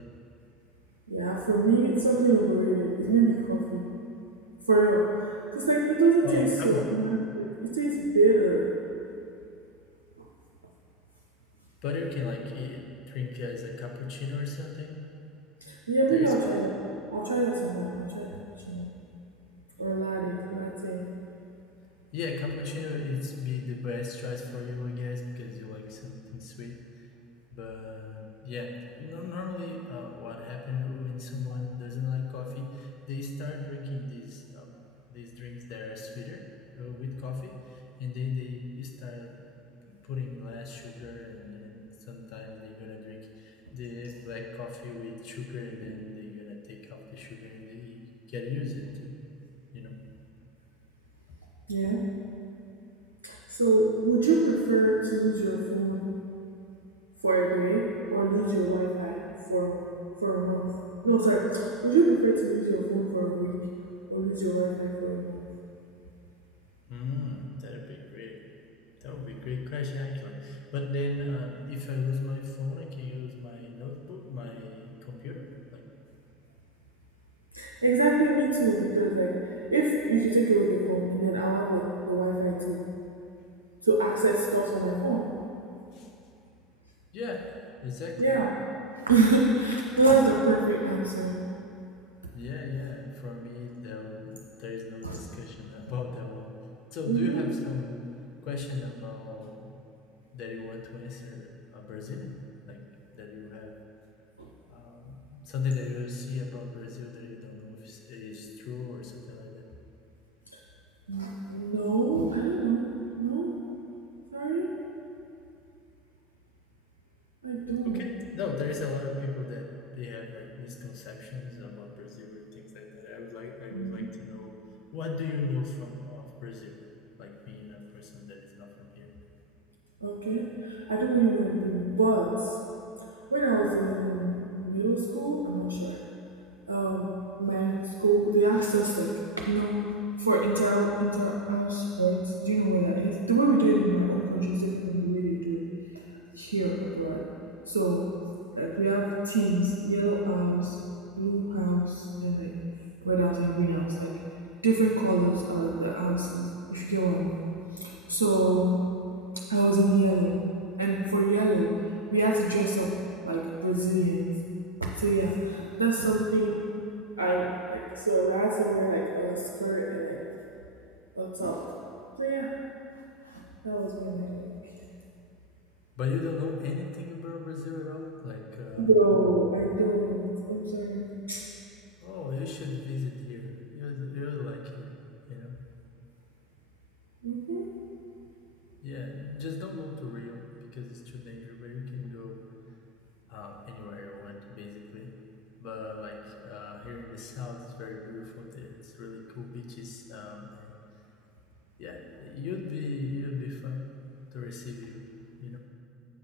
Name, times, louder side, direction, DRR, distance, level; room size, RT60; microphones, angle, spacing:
voice 1, 1.1-3.8 4.7-8.7 15.6-16.7 17.1-18.3 18.7-18.9 19.8-21.0 51.7-52.0 53.2-56.1 57.2-59.2 59.5-59.9 60.2-60.7 61.0-63.6 64.1-65.5 77.5-82.8 83.8-85.3 88.2-88.5 89.0-91.4 95.0-95.2 97.1-97.4 104.4-104.5 111.1-112.8 113.2-113.5 114.3-114.7 117.4-118.0 123.7-124.1 130.0-132.6 133.3-136.0 136.7-137.1 137.4-139.8 140.2-145.6 146.4-147.2 147.7-148.1 148.5-150.8 151.2-152.5 153.0-154.1 154.6-157.4 157.7-158.8 159.4-160.3 160.8-161.7 162.1-162.9 163.2-164.3 164.8-166.6 167.2-170.2 171.2-171.7 172.2-172.5 173.3-174.5 178.8-181.5 187.2-187.7, right 2 dB, 85° right, 0 dB, 0.5 m, -26 dB
voice 2, 6.2-6.9 11.8-15.1 15.9-16.6 19.6-19.7 22.1-27.1 27.5-34.7 35.1-36.5 36.7-39.3 39.9-49.1 49.7-50.0 66.9-68.7 69.0-75.8 85.9-86.1 87.1-87.5 87.8-88.4 92.3-96.5 96.9-98.0 98.4-99.8 100.3-102.4 102.7-102.9 103.1-103.8 104.7-109.6 117.8-124.5 124.9-126.8 127.2-129.1 176.0-178.9 182.0-184.9 185.3-185.6 188.8-190.4 190.7-192.4 193.3-195.1 195.6-200.7 201.8-203.9 204.3-205.0 205.4-205.6, left 4 dB, 55° left, 2 dB, 0.9 m, -37 dB
8.0 x 5.2 x 5.7 m, 2.6 s
figure-of-eight pair, 60°, 0 cm